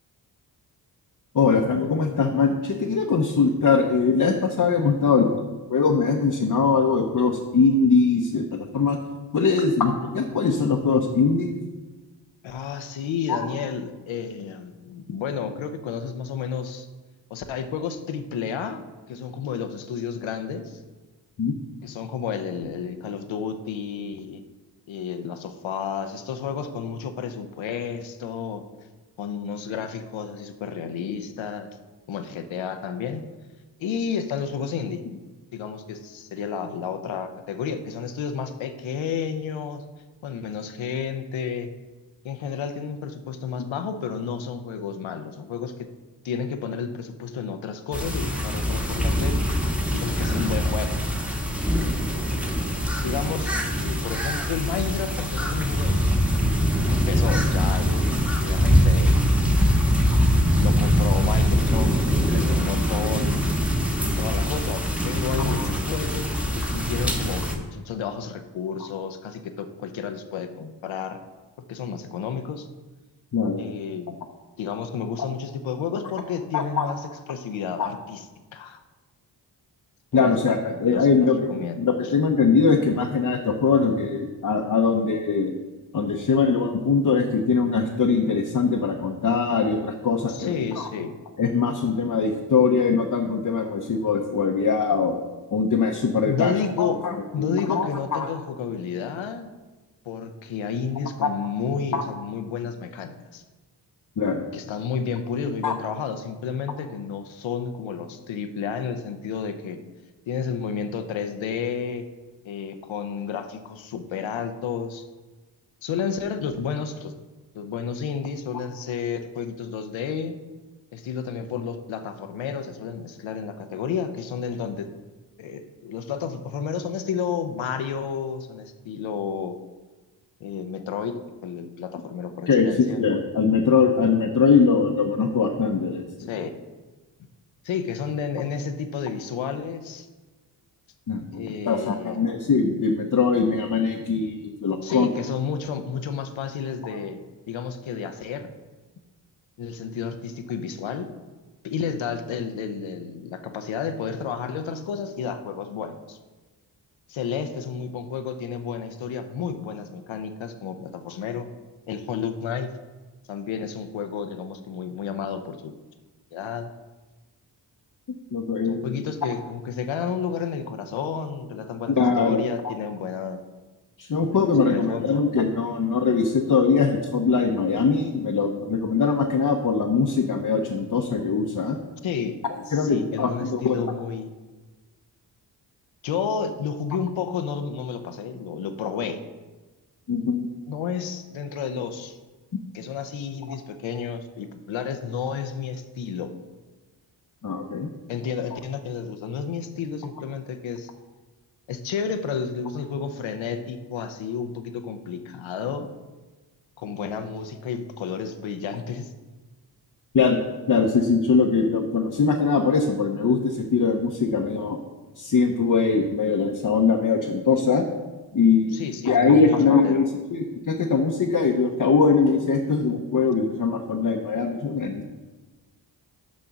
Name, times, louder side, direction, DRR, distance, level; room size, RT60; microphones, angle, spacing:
voice 1, 1.3-5.2 5.7-9.0 9.3-11.6 13.3-13.5 21.4-21.5 65.5-65.7 73.3-73.6 76.5-76.9 77.8-77.9 80.1-85.5 85.9-90.8 91.4-95.2 95.5-98.3 101.9-102.0 104.2-104.5 105.6-105.7 132.5-136.0 141.1-145.1 146.9-147.0 168.3-168.9 171.9-172.7 174.0-181.8 182.7-184.0 190.1-190.5 197.4-197.9 210.1-210.4 210.7-214.8 215.2-217.8 218.3-220.1 220.3-225.0, left 5 dB, 45° left, 2 dB, 0.8 m, -22 dB
voice 2, 5.0-5.3 12.4-16.9 17.3-18.8 19.1-20.8 21.8-24.4 24.9-28.6 29.2-31.7 32.1-33.2 33.8-35.0 35.5-39.8 40.2-41.7 42.2-45.9 46.2-49.4 49.9-50.9 53.0-56.1 56.9-58.1 58.4-59.1 60.6-63.4 64.0-71.2 71.7-72.7 73.6-74.2 74.6-78.2 78.5-78.8 80.1-82.1 90.3-91.2 96.2-97.0 97.3-99.5 100.0-103.4 104.5-109.8 110.3-112.1 112.4-115.0 115.8-117.1 117.5-120.4 120.9-124.9 125.4-129.6 130.4-131.2 131.4-133.0 136.3-136.5 137.6-140.1 141.3-142.3 144.8-147.2 147.5-148.5 149.6-151.1 151.6-156.2 157.1-161.5 161.9-162.7 163.3-165.7 166.3-166.7 168.7-173.4 174.2-175.2 182.0-182.4 182.7-184.3 186.0-189.2 190.7-192.2 192.7-196.3 198.1-200.9 201.7-205.9 206.8-209.1 218.7-220.0, left 7 dB, 85° left, 8 dB, 0.7 m, -31 dB
sound 1, 47.9-67.5, equal, 5° right, 1.2 m, -23 dB
6.3 x 5.3 x 5.8 m, 1.2 s
cardioid pair, 50°, 45 cm